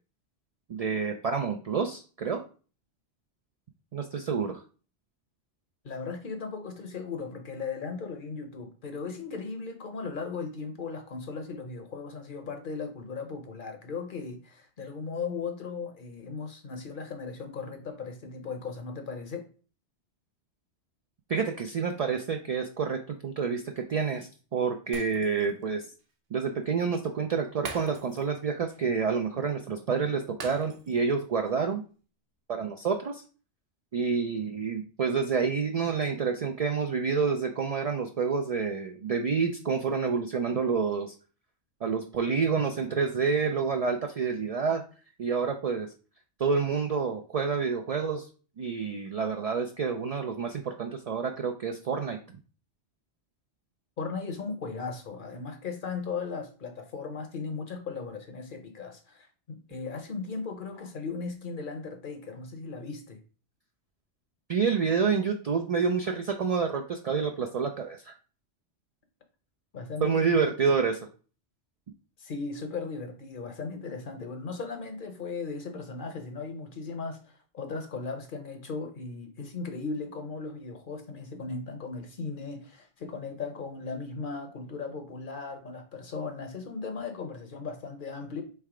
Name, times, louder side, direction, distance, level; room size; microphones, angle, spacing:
voice 1, 0.7-2.4 3.9-4.6 21.3-25.9 26.3-31.8 32.5-33.2 33.9-41.1 41.8-44.8 45.2-45.9 46.4-48.3 48.6-52.2 64.5-68.1 70.0-71.0, right 5 dB, 65° right, 0.3 m, -28 dB
voice 2, 5.8-19.5 54.0-63.2 69.7-70.2 72.2-88.4, left 4 dB, 50° left, 0.8 m, -37 dB
Shatter, 24.9-25.6 26.0-26.1 27.6-28.4 28.7-28.9 30.4-31.1 31.5-31.6, right 4 dB, 85° right, 1.2 m, -43 dB
3.4 x 3.2 x 4.7 m
omnidirectional pair, 1.2 m